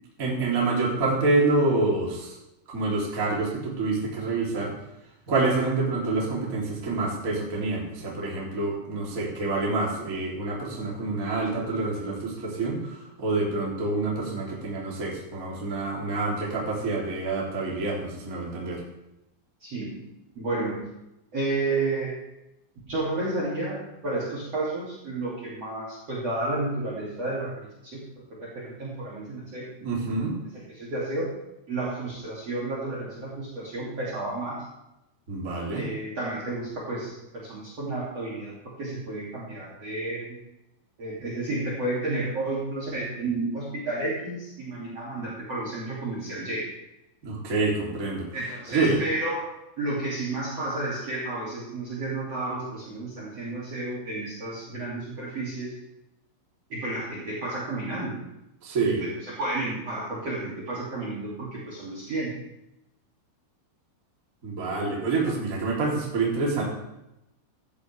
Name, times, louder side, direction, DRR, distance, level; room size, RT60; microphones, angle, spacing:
voice 1, 0.2-2.4 2.7-4.7 5.3-18.8 29.8-30.4 35.3-35.9 47.2-48.3 48.7-49.0 58.6-59.0 64.4-66.6, right 3 dB, 20° right, -4 dB, 2.6 m, -27 dB
voice 2, 19.6-20.1 20.3-20.8 21.3-22.2 22.9-28.0 28.5-29.7 30.7-31.3 31.7-34.6 35.7-40.4 41.0-46.7 48.3-49.4 49.8-55.7 56.7-58.2 58.9-59.1 59.4-62.3, right 2 dB, 40° right, -4 dB, 2.9 m, -31 dB
15.0 x 11.5 x 3.4 m, 0.89 s
omnidirectional pair, 5.8 m